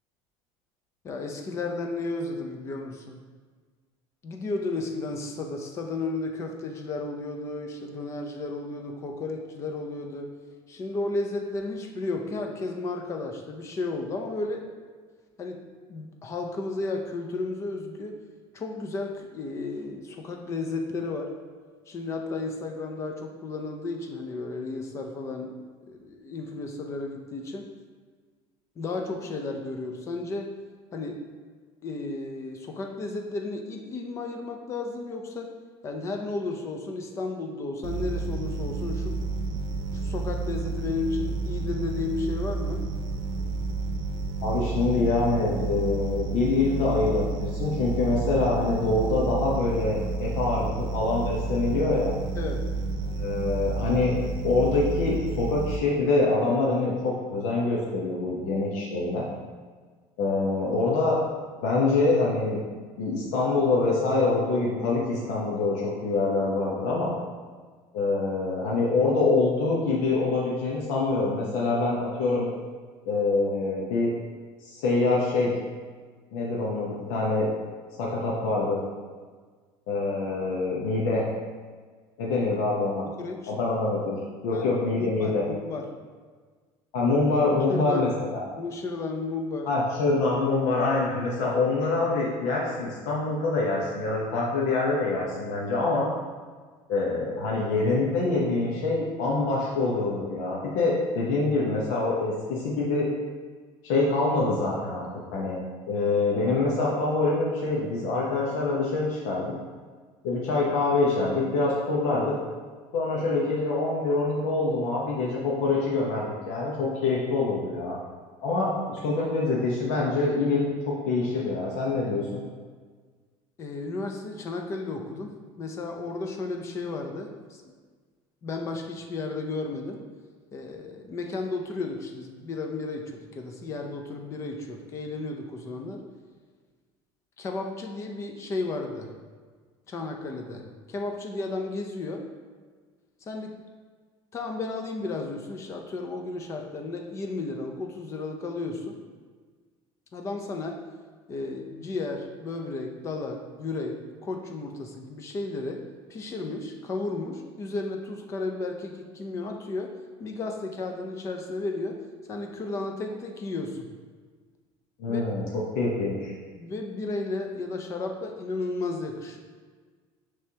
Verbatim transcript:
Ya eskilerden neyi özledim biliyor musun? Gidiyordun eskiden stada. Stadın önünde köfteciler oluyordu, işte dönerciler oluyordu, kokoreççiler oluyordu. Şimdi o lezzetlerin hiçbiri yok. Herkes markalaştı. Bir şey oldu ama böyle hani halkımıza ya kültürümüze özgü çok güzel e, sokak lezzetleri var. Şimdi hatta Instagram daha çok kullanıldığı için hani böyle Reels'lar falan e, influencer'lara gittiği için daha çok şeyler görüyoruz. Sence hani e, sokak lezzetlerini il il mi ayırmak lazım yoksa yani her ne olursa olsun İstanbul'da olsan neresi olursa olsun şu, şu sokak lezzeti benim için iyidir dediğim bir şey var mı? Abi şimdi yani e, bir il de ayırabilirsin. Çünkü mesela hani doğuda daha böyle et ağırlıklı falan besleniliyor ya. Evet. e, Hani oradaki sokak işi bir de adamlar hani çok özen gösteriyor bu yemek işlerine. E, orada bence hani bir İstanbul'da vesaire olduğu gibi tabii ki İstanbul'da da çok iyi yerler vardır ama e, hani orada olduğu gibi olabileceğini sanmıyorum. Mesela ben atıyorum e, bir seyyar şey nedir onun adı? Bir tane sakatat vardı. Ee, mide. Ne deniyordu abi ona? Kokoreç. Adana'da meşhur. Yok Ha, yok mide mumbar, mide. mumbar. Ha, mumbar, mumbar Mısırdan, mesela. mışırdan mumbar. Ha, şırdan, mumbar aynen. Mesela onları abi yersin. İstanbul'da da yersin ya da farklı bir yerde de yersin bence ama e, hani yerinde yediğin şey bambaşka oluyordur ya. Bir de dediğim gibi mesela o eskisi gibi şey kalmadı zaten artık. Hani e, benim mesela favorim hep şeydi. Biz arkadaşlarla dışarı çıkardık. İşte bir çay kahve içerdik. Biraz turlardık. Sonra şöyle gece on bir on iki oldu mu abi gece kokoreçi gömerdik yani. Çok keyifli olurdu ya. Ama sokak lezzeti işi bence il il çok değişir ya. Sen ne diyorsun? Ee, üniversiteyi Çanakkale'de okudum. Mesela orada şöyle bir şey vardı. Ben başka hiçbir yerde görmedim. Ee, mekanda oturuyorduk işte. Bira, bira içiyorduk ya da yerde oturup bira içiyorduk. Eğleniyorduk o zamanlar. Kebapçı diye bir şey vardı Çanakkale'de. Kebapçı diye adam geziyor. Sen bir tamam ben alayım biraz diyorsun. İşte atıyorum o günün şartlarında yirmi liralık otuz liralık alıyorsun. Adam sana e, ciğer, böbrek, dalak, yürek, koç yumurtası gibi şeyleri pişirmiş, kavurmuş. Üzerine tuz, karabiber, kekik, kimyon atıyor. Bir gazete kağıdının içerisine veriyor. Sen de kürdanla tek tek yiyorsun. Ve Hmm, çok keyifliymiş. ve birayla ya da şarapla inanılmaz yakışıyor.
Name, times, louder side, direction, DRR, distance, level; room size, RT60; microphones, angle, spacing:
voice 1, 1.0-3.2 4.2-10.4 10.7-14.7 15.4-15.6 15.9-18.2 18.5-21.3 21.9-25.5 25.9-27.7 28.8-30.5 30.9-31.2 31.8-35.5 35.8-39.2 39.9-42.8 52.4-52.7 83.2-83.5 84.5-84.6 85.0-86.0 87.7-88.1 88.6-89.7 123.6-127.6 128.4-130.0 130.5-136.0 137.4-139.1 139.9-142.2 143.3-143.5 144.3-149.0 150.1-150.8 151.3-155.8 156.1-162.0 162.3-163.9 165.1-165.2 166.5-169.4, left 3 dB, 25° left, 3 dB, 0.6 m, -33 dB
sound 1, 37.8-55.8, right 3 dB, 85° right, 0.7 m, -31 dB
voice 2, 44.4-52.1 53.2-54.1 54.4-59.2 60.2-61.2 61.6-62.6 63.0-67.1 67.9-72.5 73.0-74.1 74.6-75.5 76.3-77.5 78.0-78.8 79.9-81.2 82.2-83.0 83.5-85.4 86.9-88.4 89.6-96.1 96.9-103.1 103.8-105.6 105.9-109.5 110.2-112.4 112.9-118.0 118.4-122.4 165.0-165.4 165.7-166.3, left 3 dB, 80° left, -5 dB, 1.0 m, -25 dB
9.6 x 3.4 x 2.9 m, 1.5 s
cardioid pair, 165°, 11 cm